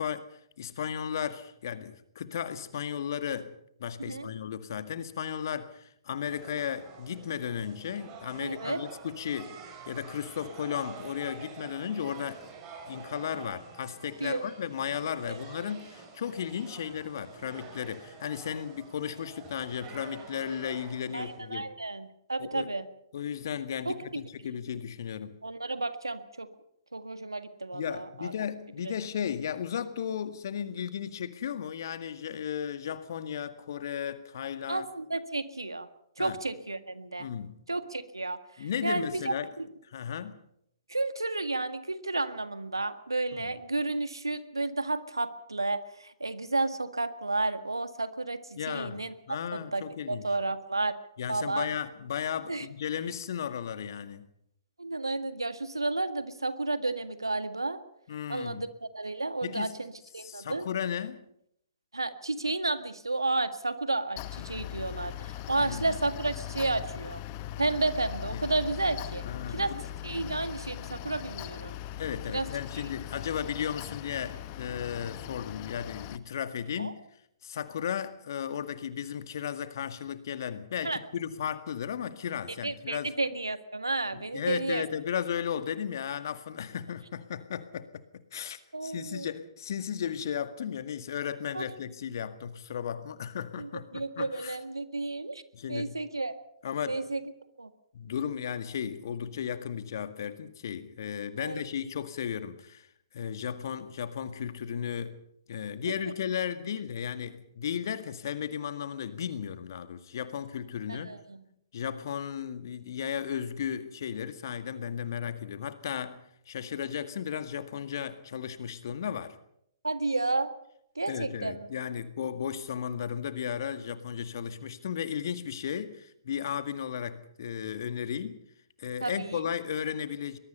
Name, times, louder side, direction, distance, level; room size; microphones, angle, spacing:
voice 1, 0.0-3.5 3.8-9.5 9.9-12.4 12.9-21.7 22.4-22.7 23.1-25.5 27.7-34.9 36.2-36.4 37.2-37.6 38.6-39.5 39.9-40.4 43.3-43.5 48.6-50.3 51.2-54.3 58.1-58.7 59.4-59.8 60.2-61.2 65.6-66.0 68.3-68.4 69.2-69.9 72.0-77.1 77.4-83.1 84.1-94.6 95.5-95.9 96.6-97.0 97.9-102.9 103.1-105.2 105.5-111.1 111.7-119.4 121.1-128.4 128.8-130.4, left 8 dB, 55° left, 1.9 m, -35 dB
voice 2, 4.0-4.3 8.4-8.8 14.2-14.4 15.3-15.4 21.1-22.9 23.9-24.2 25.4-26.5 26.9-28.3 34.7-35.9 36.2-37.3 37.7-39.7 40.9-49.1 49.5-51.0 51.3-51.7 52.5-52.7 54.8-57.8 58.3-60.7 61.9-67.2 67.6-69.7 70.0-71.8 72.3-72.5 76.8-76.9 80.8-81.0 82.6-84.8 88.7-89.3 91.5-91.7 93.6-95.4 95.7-96.3 96.9-97.2 97.6-97.7 101.4-101.6 105.9-106.1 110.9-111.4 119.8-120.5 121.0-121.7 129.0-129.4, right 2 dB, 85° right, 1.8 m, -32 dB
sound 1, 6.3-21.4, right 5 dB, 30° right, 7.3 m, -48 dB
Mechanical fan, 64.2-76.2, left 12 dB, 35° left, 1.1 m, -40 dB
23.5 x 21.5 x 5.6 m
figure-of-eight pair, 120°, 2 cm